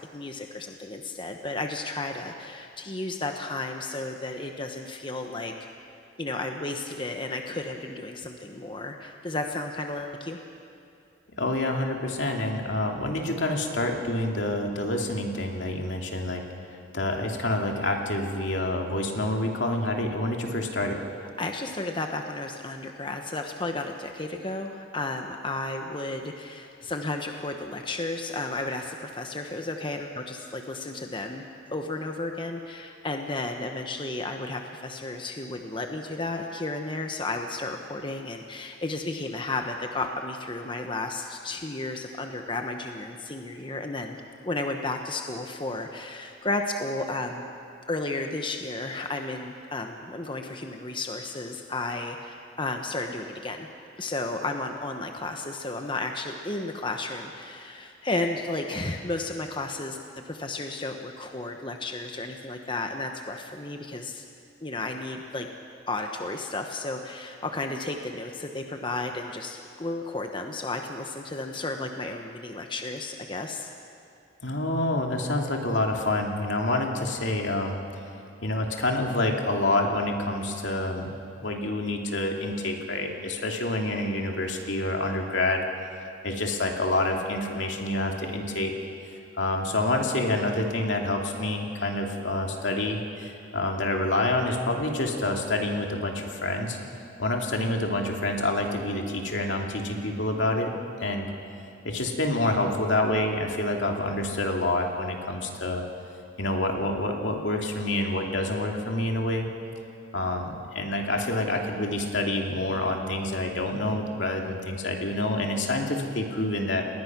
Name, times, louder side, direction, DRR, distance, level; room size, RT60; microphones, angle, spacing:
voice 1, 0.1-5.7 6.2-10.4 21.4-47.4 47.9-53.7 54.0-64.2 64.6-65.5 65.9-73.7, left 2 dB, 25° left, 4 dB, 1.1 m, -33 dB
voice 2, 11.4-16.4 16.9-21.0 74.4-77.8 78.4-85.6 86.2-88.7 89.4-96.8 97.2-100.7 101.0-101.3 101.8-105.9 106.4-109.5 110.1-116.9, left 1 dB, 75° left, 2 dB, 2.6 m, -27 dB
29.0 x 20.0 x 6.1 m, 2.6 s
head